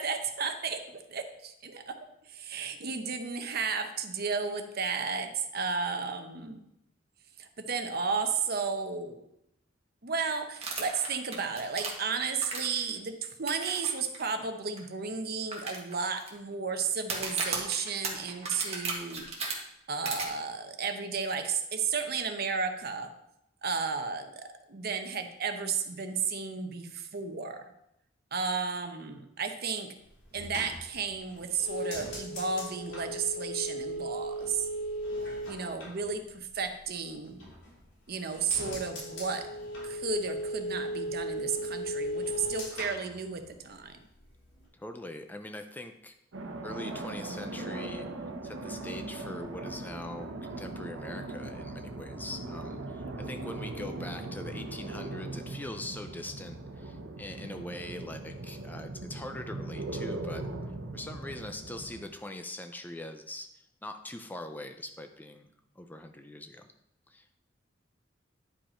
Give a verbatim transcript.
that time that, you know, you didn't have to deal with that. Um, but then also, well, let's think about it. Like, honestly, the twenties was probably bringing a lot more civilization into uh, everyday, like, it's certainly in America, uh, than had ever been seen before. Um, I think, and that came with sort of evolving legislation and laws, you know, really perfecting, you know, sort of what could or could not be done in this country, which was still fairly new at the time. Totally. I mean, I think early twentieth century set the stage for what is now contemporary America in many ways. Um, I think when we go back to the eighteen hundreds, it feels so distant in, in a way, like uh, it's, it's harder to relate to, but for some reason I still see the twentieth century as not too far away, despite being over one hundred years ago.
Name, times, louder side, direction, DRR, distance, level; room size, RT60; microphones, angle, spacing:
voice 1, 0.0-1.9 2.3-6.6 7.4-9.2 10.0-19.2 19.9-23.1 23.6-27.6 28.3-29.9 30.3-34.7 35.5-37.4 38.1-39.5 39.8-44.0, right 5 dB, 50° right, 7 dB, 0.9 m, -33 dB
sound 1, 10.6-12.9 13.5-13.9 14.1-14.2 14.8-14.9 15.5-16.3 17.0-19.5 20.0-20.2, right 4 dB, 35° right, 1.6 m, -35 dB
sound 2, 30.0-36.8 37.2-37.9 38.2-43.9 44.2-44.6, equal, 75° left, 3.8 m, -37 dB
voice 2, 44.7-46.1 46.6-48.1 48.4-60.4 60.9-63.5 63.8-66.7 67.1-67.3, left 1 dB, 10° left, 6 dB, 0.4 m, -42 dB
sound 3, 46.3-62.1, right 2 dB, 80° right, 0.9 m, -39 dB
10.0 x 5.3 x 4.3 m, 0.82 s
head